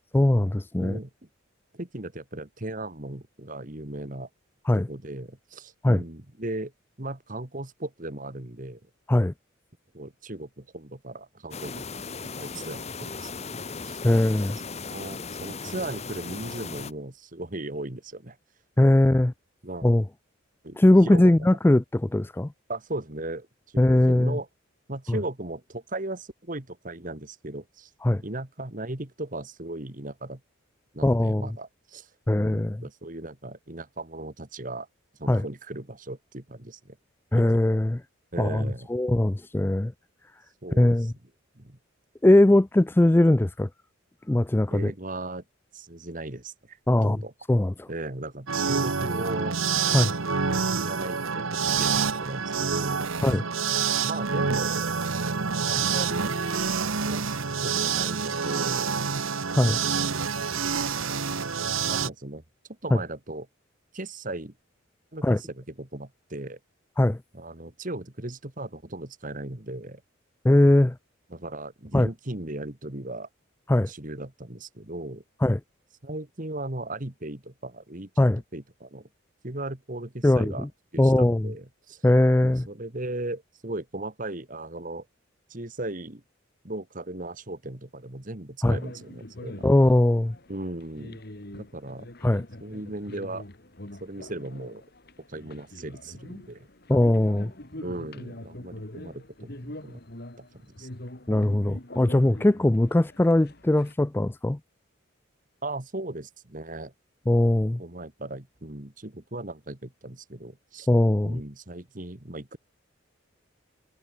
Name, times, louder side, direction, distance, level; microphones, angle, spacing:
voice 1, 0.1-1.0 4.7-4.9 5.8-6.0 9.1-9.3 14.0-14.6 18.8-19.3 19.8-20.0 20.8-22.5 23.8-24.4 25.1-25.2 28.0-28.2 31.0-31.5 32.3-32.8 35.3-35.4 37.3-38.0 38.4-39.9 40.8-41.1 42.2-43.7 44.3-44.9 46.9-47.2 47.5-47.9 49.9-50.1 53.2-53.4 59.5-59.8 62.9-63.0 65.2-65.4 67.0-67.2 70.4-71.0 71.9-72.1 73.7-73.9 75.4-75.6 78.2-78.4 80.2-80.5 81.0-81.5 82.0-82.7 88.6-88.8 89.6-90.3 92.2-92.4 96.9-97.5 101.3-104.6 107.3-107.8 110.9-111.4, left 1 dB, 10° left, 0.3 m, -20 dB
voice 2, 0.8-1.1 1.7-4.3 4.7-6.7 7.0-8.8 9.9-13.5 13.8-14.0 14.7-18.4 19.6-19.9 20.6-21.3 22.7-24.5 24.9-27.9 28.2-30.4 30.9-32.1 32.3-34.9 35.2-37.0 37.3-37.8 38.3-38.9 40.6-41.1 41.6-41.8 44.7-45.4 45.7-47.3 47.9-49.6 50.8-53.4 54.0-54.9 55.7-56.8 57.0-57.4 57.6-58.9 59.9-60.8 61.9-62.4 62.8-63.5 63.9-64.5 65.1-66.6 67.3-70.0 71.3-73.3 73.9-75.2 76.0-78.3 78.5-79.1 79.4-80.7 80.9-82.0 82.4-85.1 85.5-86.2 86.6-89.6 90.5-91.2 91.5-92.1 92.6-93.4 94.0-94.8 95.3-96.7 97.8-100.0 100.4-100.9 101.3-101.4 105.6-106.9 107.8-110.9 111.2-112.6, right 2 dB, 40° right, 2.0 m, -37 dB
sound 1, 11.5-16.9, left 4 dB, 30° left, 1.2 m, -37 dB
sound 2, 48.5-62.1, right 5 dB, 80° right, 1.4 m, -27 dB
sound 3, 88.6-103.9, left 1 dB, 50° left, 2.9 m, -43 dB
head